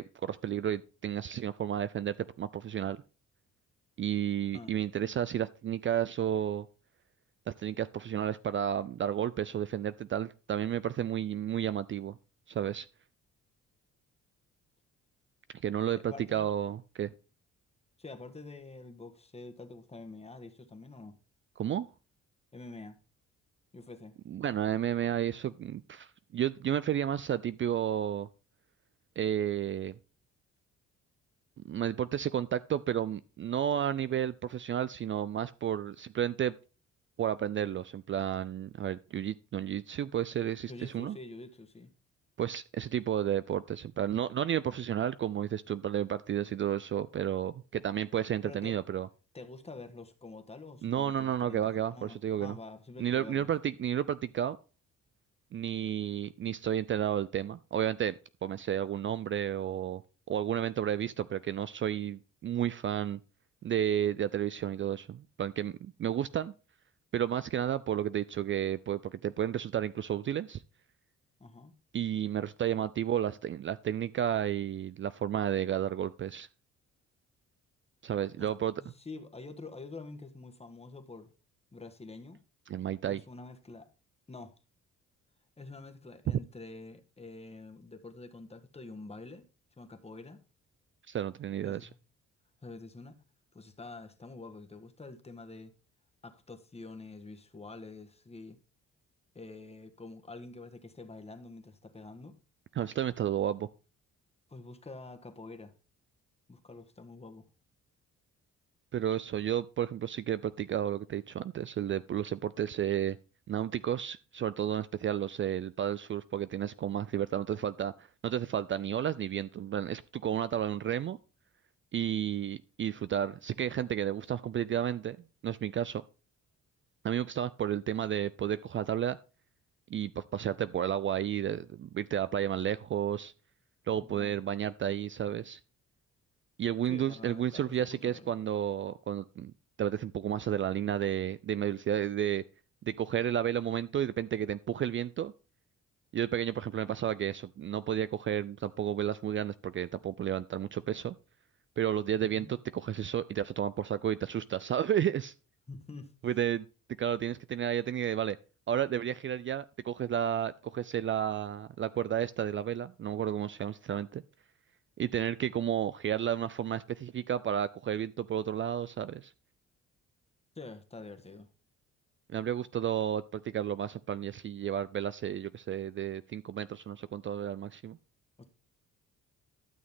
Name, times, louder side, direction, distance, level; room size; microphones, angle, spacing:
voice 1, 0.0-3.0 4.0-6.7 7.5-12.2 12.5-12.9 15.6-17.1 21.6-21.9 24.3-28.3 29.2-30.0 31.6-36.6 37.2-41.2 42.4-49.1 50.8-52.6 53.0-54.6 55.5-60.0 60.3-63.2 63.6-66.5 67.1-70.6 71.9-76.5 78.0-78.7 82.7-83.2 86.3-86.4 91.1-91.9 102.7-103.7 108.9-113.2 113.5-121.2 121.9-125.2 125.4-126.0 127.0-129.2 129.9-133.3 133.9-135.6 136.6-139.5 139.8-142.4 142.8-145.3 146.1-151.2 151.8-155.3 156.2-156.7 157.0-158.4 158.7-164.2 165.0-169.3 172.3-178.0, right 10 dB, 40° right, 0.4 m, -32 dB
voice 2, 15.9-16.5 18.0-21.2 22.5-23.0 23.7-24.1 40.7-41.9 48.4-48.8 49.3-53.5 71.4-71.7 78.4-78.5 78.8-81.3 81.7-82.4 83.0-83.9 84.3-84.5 85.6-89.5 89.8-90.4 91.6-92.0 92.6-93.2 93.5-95.7 96.2-98.6 99.3-102.3 104.5-105.7 106.5-107.5 134.0-134.4 136.9-138.3 152.3-152.5 155.7-156.1 170.5-171.5 178.4-178.5, left 3 dB, 20° left, 1.4 m, -47 dB
12.5 x 6.3 x 3.6 m
cardioid pair, 90°, 30 cm